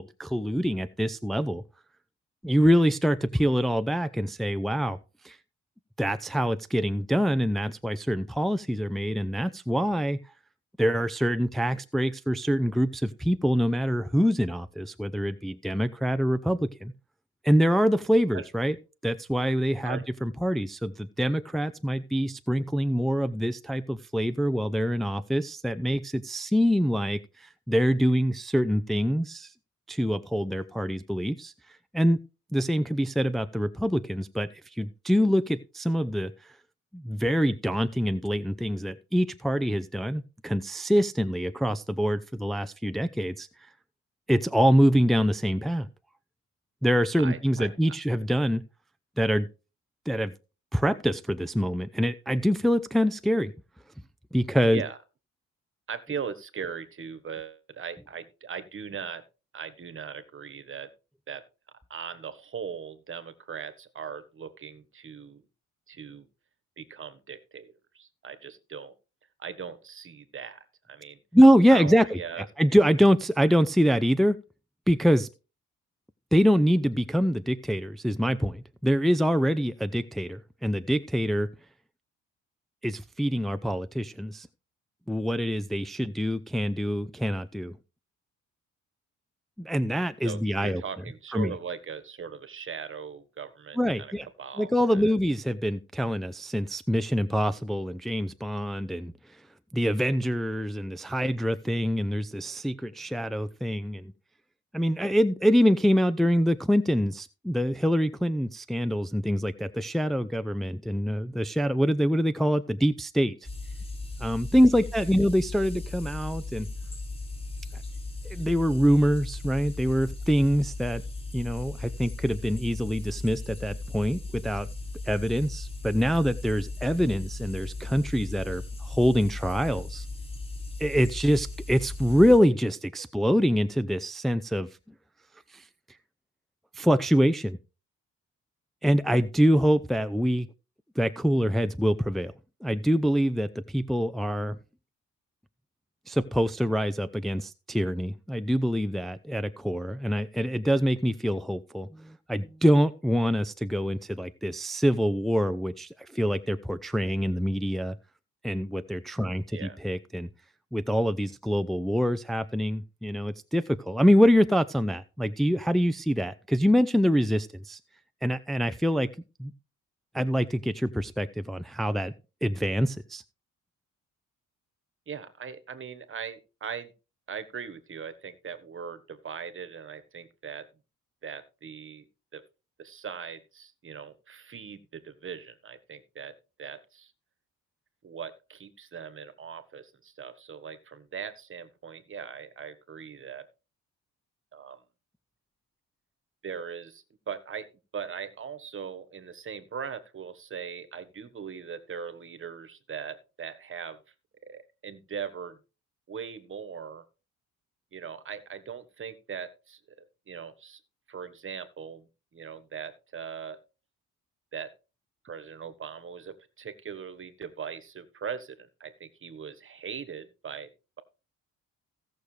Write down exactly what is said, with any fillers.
colluding at this level, you really start to peel it all back and say, wow, that's how it's getting done. And that's why certain policies are made. And that's why there are certain tax breaks for certain groups of people, no matter who's in office, whether it be Democrat or Republican. And there are the flavors, right? That's why they have different parties. So the Democrats might be sprinkling more of this type of flavor while they're in office. That makes it seem like they're doing certain things to uphold their party's beliefs. And the same could be said about the Republicans. But if you do look at some of the very daunting and blatant things that each party has done consistently across the board for the last few decades, it's all moving down the same path. There are certain I, things that I, each have done that are that have prepped us for this moment. And it, I do feel it's kind of scary because yeah, I feel it's scary too, but I, I, I do not, I do not agree that, that on the whole, Democrats are looking to, to become dictators. I just don't, I don't see that. I mean, no, yeah, exactly. Yeah. I do. I don't, I don't see that either, because they don't need to become the dictators, is my point. There is already a dictator, and the dictator is feeding our politicians what it is they should do, can do, cannot do. And that is so the eye opener. Sort of like a sort of a shadow government. Right. Yeah. Like all the movies have been telling us since Mission Impossible and James Bond and the Avengers and this Hydra thing, and there's this secret shadow thing. And I mean, it, it even came out during the Clintons, the Hillary Clinton scandals and things like that, the shadow government and uh, the shadow, what did they, what do they call it? The deep state, um, things like that. You know, they started to come out, and they were rumors, right? They were things that, you know, I think could have been easily dismissed at that point without evidence. But now that there's evidence and there's countries that are holding trials, it's just, it's really just exploding into this sense of fluctuation. And I do hope that we, that cooler heads will prevail. I do believe that the people are supposed to rise up against tyranny. I do believe that at a core, and I, it, it does make me feel hopeful. I don't want us to go into like this civil war, which I feel like they're portraying in the media and what they're trying to yeah. depict. And with all of these global wars happening, you know, it's difficult. I mean, what are your thoughts on that? Like, do you, how do you see that? Because you mentioned the resistance, and and I feel like I'd like to get your perspective on how that advances. Yeah, I, I mean, I, I, I agree with you. I think that we're divided, and I think that that the the the sides, you know, feed the division. I think that that's what keeps them in office and stuff. So like from that standpoint, yeah, I, I agree that um, there is, but I, but I also in the same breath will say, I do believe that there are leaders that, that have endeavored way more, you know, I, I don't think that, you know, for example, you know, that, uh, that President Obama was a particularly divisive president. I think he was hated by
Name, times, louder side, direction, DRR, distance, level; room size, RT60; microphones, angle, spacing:
voice 1, 0.0-1.6 2.4-5.0 5.2-5.4 6.0-10.2 10.8-16.9 17.4-18.8 19.0-29.5 29.9-31.5 31.9-32.2 32.5-36.3 36.9-43.5 44.3-45.9 46.8-48.6 49.2-49.5 50.1-50.3 50.7-53.5 54.3-54.8 71.3-74.4 74.9-75.3 76.3-81.5 82.8-84.5 85.1-87.7 89.6-90.8 91.3-91.5 93.8-94.3 94.6-99.1 99.7-104.1 104.7-113.4 114.2-116.7 118.2-121.0 121.3-124.7 125.1-130.1 130.8-134.7 135.5-135.6 136.8-137.6 138.8-140.5 141.0-142.3 142.6-144.6 146.1-157.9 158.4-160.3 160.7-167.8 168.2-169.1 169.4-169.5 170.1-172.1 172.4-173.2, equal, ahead, 10 dB, 0.6 m, -25 dB
voice 2, 47.2-47.7 54.7-55.0 55.9-59.2 59.5-60.9 61.3-61.4 61.9-65.4 65.9-66.3 66.8-68.9 69.4-71.2 71.7-72.5 90.2-94.1 94.4-95.1 159.5-159.8 175.1-176.9 177.3-180.6 181.2-182.0 182.3-182.4 182.8-186.3 186.6-187.1 188.0-193.4 194.5-194.8 196.4-197.7 197.9-204.0 204.4-205.6 206.1-207.0 207.9-209.8 210.3-210.8 211.1-212.1 212.3-213.6 214.5-214.7 215.2-220.7, right 7 dB, 45° right, 13 dB, 1.5 m, -39 dB
sound 1, 113.4-132.4, left 2 dB, 20° left, 4.4 m, -37 dB
16.5 x 6.6 x 3.3 m, 0.31 s
cardioid pair, 90°, 30 cm